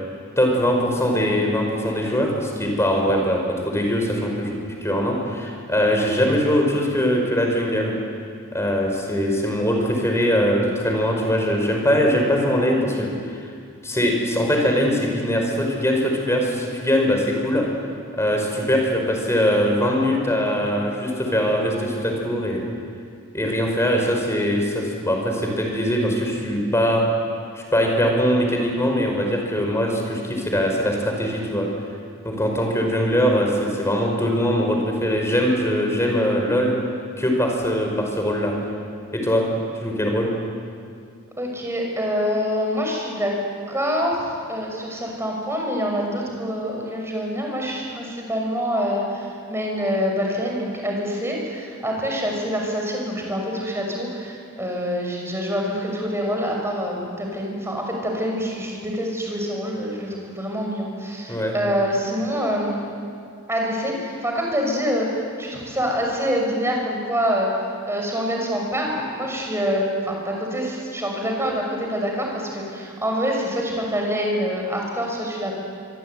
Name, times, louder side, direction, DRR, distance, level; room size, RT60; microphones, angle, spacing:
voice 1, 0.4-7.9 8.5-13.4 13.8-17.7 18.1-22.6 23.3-27.0 27.7-31.7 32.2-36.8 37.2-38.5 39.1-39.5 39.8-40.3 61.3-61.5, equal, 15° left, 1 dB, 5.4 m, -21 dB
voice 2, 41.4-43.4 43.7-62.8 63.5-67.6 67.9-75.5, equal, 10° right, 0 dB, 6.3 m, -26 dB
26.0 x 22.5 x 9.4 m, 2.3 s
head